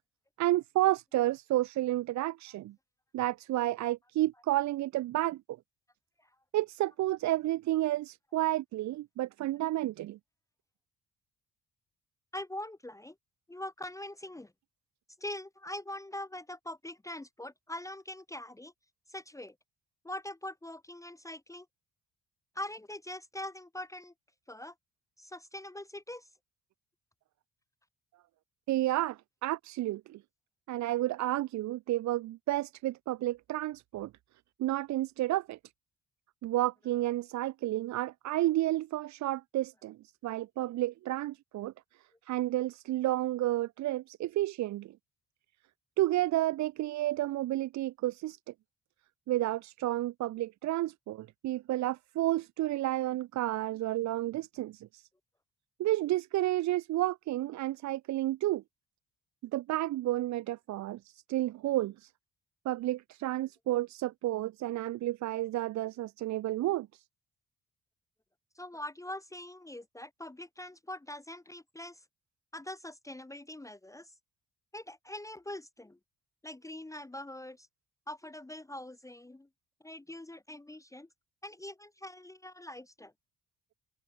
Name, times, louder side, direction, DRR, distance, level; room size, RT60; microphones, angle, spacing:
voice 1, 0.4-2.7 3.1-5.4 6.5-10.2 28.7-30.2 30.7-34.1 34.6-35.6 36.4-41.7 42.2-44.9 46.0-48.4 49.3-55.0 55.8-58.6 59.4-62.1 62.7-67.0, right 15 dB, 65° right, 0.6 m, -31 dB
voice 2, 12.3-13.2 13.5-14.5 15.2-18.7 19.1-19.6 20.0-21.7 22.5-24.1 24.5-24.7 25.2-26.3 68.5-72.0 72.5-74.1 74.7-76.0 76.4-77.7 78.1-79.5 79.8-81.1 81.4-83.1, left 1 dB, 10° left, 1.0 m, -43 dB
open air
cardioid pair, 90°, 30 cm